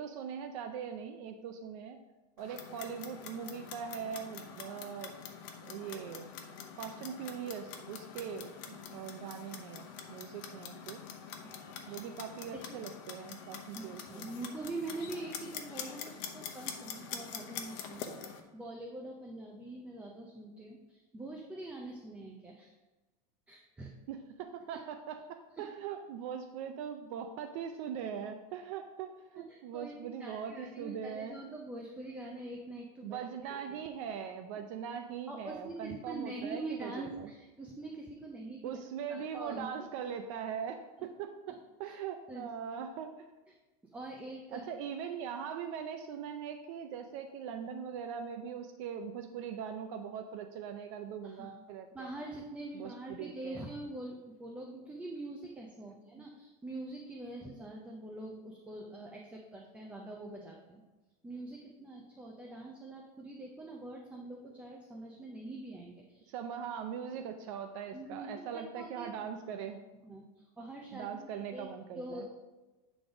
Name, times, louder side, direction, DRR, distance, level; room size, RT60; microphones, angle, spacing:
voice 1, 0.0-2.0 2.4-5.1 5.6-6.3 6.8-11.0 11.9-14.3 24.1-31.4 33.0-37.3 38.6-43.3 44.5-52.3 52.7-53.6 56.1-56.2 66.3-69.8 70.9-72.3, right 7 dB, 55° right, 7 dB, 0.5 m, -41 dB
Clock, 2.4-18.4, left 7 dB, 55° left, 0.9 m, -45 dB
voice 2, 13.7-22.7 23.5-23.9 24.9-25.0 25.6-25.7 29.3-33.9 35.3-38.8 39.1-39.7 41.8-41.9 42.3-42.5 43.8-44.7 51.2-51.5 51.9-60.8 61.2-66.3 67.9-69.3 69.5-69.6 70.0-71.7 71.9-72.3, right 2 dB, 5° right, -1 dB, 0.5 m, -44 dB
8.5 x 4.0 x 4.9 m, 1.1 s
supercardioid pair, 165°, 20 cm